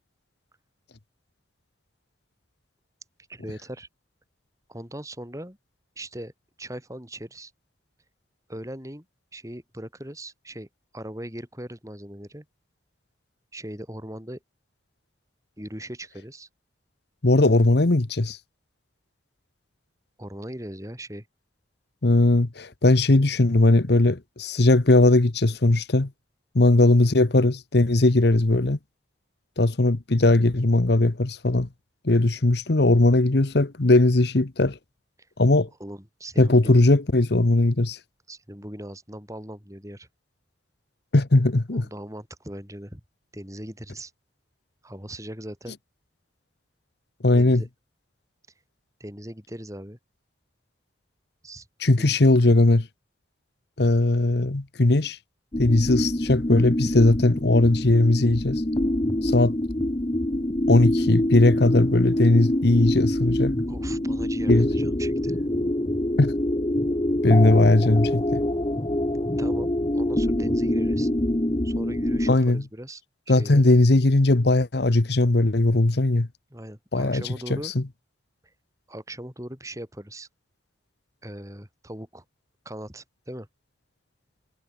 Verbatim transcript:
Bir kilo yeter. Ondan sonra işte çay falan içeriz. Öğlenleyin şeyi bırakırız. Şey arabaya geri koyarız malzemeleri. Şeyde ormanda yürüyüşe çıkarız. Bu arada ormana mı gideceğiz? Ormana gideriz ya şey. Hı, ben şey düşündüm hani böyle sıcak bir havada gideceğiz sonuçta. Mangalımızı yaparız. Denize gireriz böyle. Daha sonra bir daha gelir mangal yaparız falan diye düşünmüştüm de ormana gidiyorsak deniz işi iptal. Ama Oğlum hep senin oturacak mıyız ormana gidersek? senin bugün ağzından bal damlıyor diğer. O daha mantıklı bence de. Denize gideriz. Hava sıcak zaten. Denize Aynen. denize gideriz abi. S- Çünkü şey olacak Ömer. Ee, güneş denizi ısıtacak böyle. Biz de zaten o ara ciğerimizi yiyeceğiz. Saat on iki bire kadar böyle deniz iyice ısınacak. Of bana ciğer dedi Bir, canım çekti. benim de bayağı canım çekti. Tamam. Ondan sonra denize gireriz. Sonra yürüyüş Aynen. yaparız biraz. Zaten Şeyde. denize girince bayağı acıkacağım böyle yorulacaksın ya. Aynen. Bayağı Akşama doğru acıkacaksın. akşama doğru bir şey yaparız. Ee, tavuk kanat değil mi?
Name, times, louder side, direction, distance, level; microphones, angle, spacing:
voice 1, 3.3-3.9 4.7-5.6 6.0-6.3 6.6-7.5 8.5-9.0 9.3-10.7 10.9-12.5 13.5-14.4 15.6-16.5 17.4-17.6 20.2-21.3 35.8-36.8 38.3-40.1 41.7-43.0 43.3-44.1 44.8-45.8 47.3-47.7 49.0-50.0 51.4-51.7 52.0-52.2 63.7-65.4 69.4-71.1 71.6-73.0 73.3-73.6 76.5-77.7 78.9-80.3 81.2-82.2 82.6-83.5, right 1 dB, 15° right, 6.4 m, -39 dB
voice 2, 17.2-18.4 22.0-26.1 26.5-28.8 29.6-31.7 32.0-34.8 35.4-35.7 36.4-38.0 41.1-41.9 47.2-47.6 51.8-52.9 53.8-55.2 55.6-58.6 59.2-59.5 60.7-63.6 64.5-64.7 66.2-66.3 67.2-68.4 72.3-72.6 73.3-76.3 76.9-77.8, left 2 dB, 55° left, 1.1 m, -19 dB
sound 1, 55.5-72.3, left 1 dB, 25° left, 1.1 m, -25 dB
head